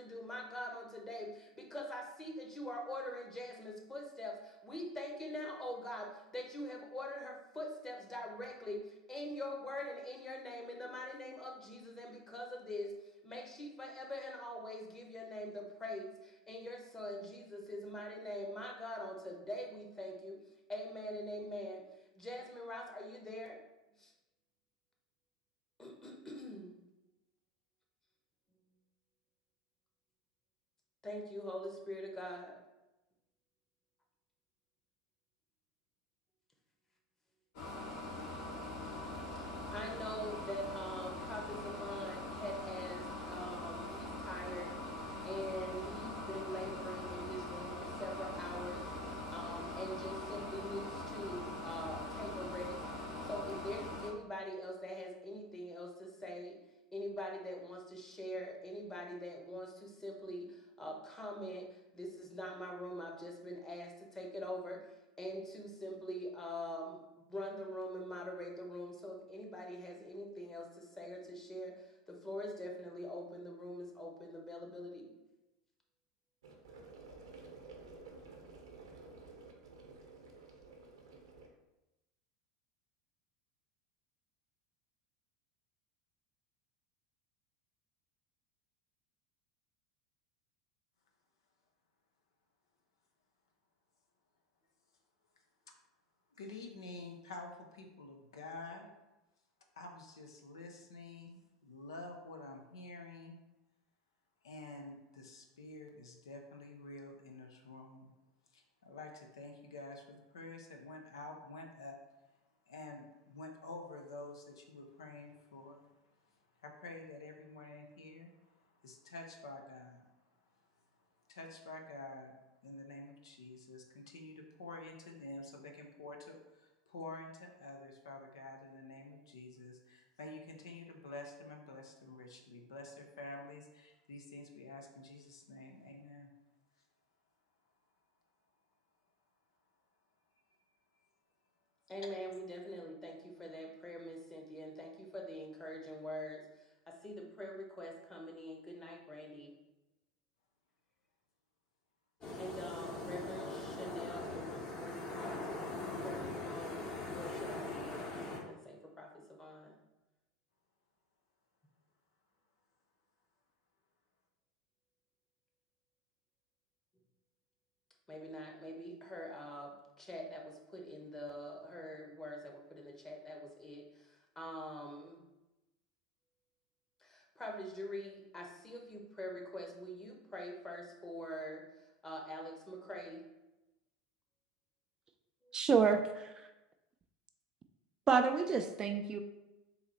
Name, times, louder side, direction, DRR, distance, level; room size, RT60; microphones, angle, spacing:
voice 1, 0.0-12.9 13.2-20.4 20.7-21.8 22.1-23.6 24.0-24.1 25.8-26.8 31.0-32.6 39.3-44.7 45.2-56.6 56.9-64.9 65.2-75.1 141.9-146.5 146.9-149.5 152.4-156.8 157.1-159.7 168.1-175.2 177.0-181.6 182.0-183.2 185.5-185.6, equal, 15° left, 0 dB, 1.0 m, -44 dB
Heat Station, 37.5-54.1, left 1 dB, 60° left, 1.2 m, -43 dB
sound 1, 76.4-81.5, right 3 dB, 75° right, 0.7 m, -53 dB
voice 2, 96.4-98.9 99.7-103.4 104.4-108.1 108.5-112.0 112.7-115.9 116.6-120.1 121.3-122.3 122.6-136.3, left 2 dB, 75° left, 3 dB, 0.6 m, -49 dB
beach waves come up light wind noise, 152.2-158.4, left 2 dB, 35° left, 1.2 m, -41 dB
voice 3, 185.5-186.5 188.1-189.2, right 5 dB, 25° right, 7 dB, 0.3 m, -30 dB
4.0 x 2.7 x 4.1 m, 0.98 s
figure-of-eight pair, 80°, 3 cm